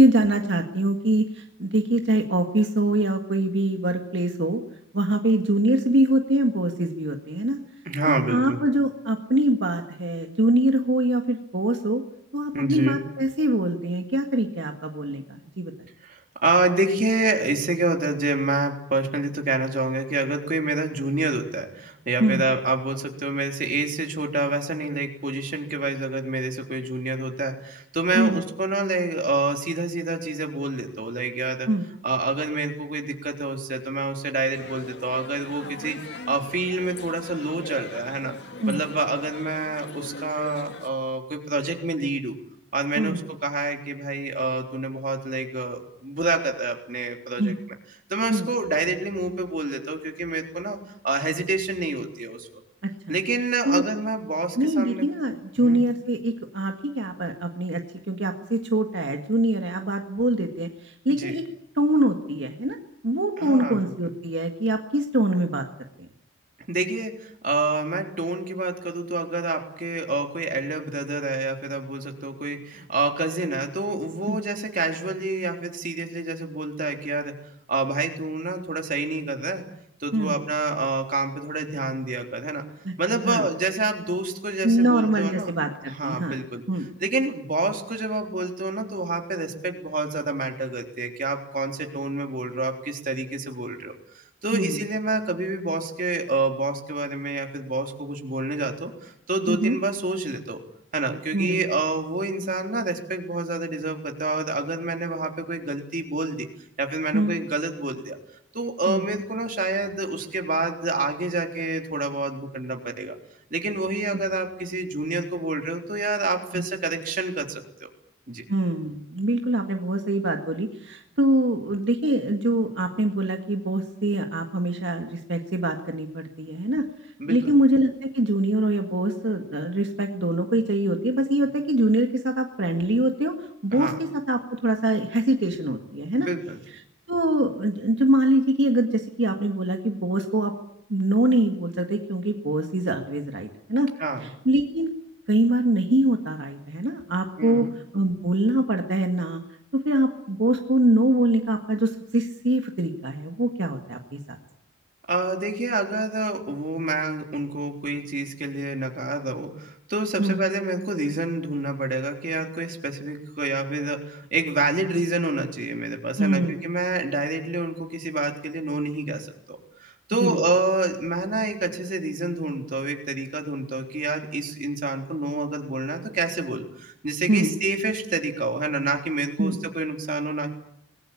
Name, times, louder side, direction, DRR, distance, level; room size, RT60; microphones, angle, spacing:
voice 1, 0.0-4.6 4.9-7.6 8.1-12.0 12.3-15.7 22.2-22.4 28.1-28.4 31.7-31.8 38.6-38.8 43.0-43.2 47.4-47.5 48.3-48.5 53.1-53.2 53.6-53.8 54.6-57.8 58.1-60.7 61.1-61.4 61.8-62.8 63.0-65.6 66.0-66.1 74.3-74.4 80.1-80.3 82.9-83.0 83.2-83.4 84.6-86.4 86.7-86.9 94.5-94.8 99.5-99.8 101.3-101.7 107.1-107.3 108.9-109.0 116.5-116.6 118.5-126.8 127.3-133.3 133.6-136.3 137.1-140.5 140.9-143.9 144.5-144.9 145.3-147.7 147.9-149.4 149.9-154.4 160.2-160.4 166.2-166.7 170.2-170.4 177.3-177.5 179.4-179.6, right 1 dB, 75° right, 4 dB, 1.9 m, -23 dB
voice 2, 7.9-8.6 12.5-13.0 16.0-31.7 32.0-36.0 36.3-38.3 38.7-42.3 42.7-47.5 48.1-50.8 51.0-52.6 53.1-55.0 55.6-55.8 61.2-61.4 63.4-63.9 66.7-67.1 67.4-77.3 77.7-79.6 80.0-82.6 83.0-85.5 85.8-86.6 87.0-93.9 94.4-100.6 100.9-106.5 106.8-108.2 108.5-113.2 113.5-117.9 118.3-118.4 127.2-127.5 133.7-134.0 136.1-136.6 144.0-144.3 147.4-147.7 155.1-180.5, right 2 dB, 45° right, 3 dB, 3.7 m, -27 dB
sound 1, 34.5-40.9, left 3 dB, 65° left, 2.0 m, -39 dB
26.5 x 20.5 x 8.6 m, 0.71 s
head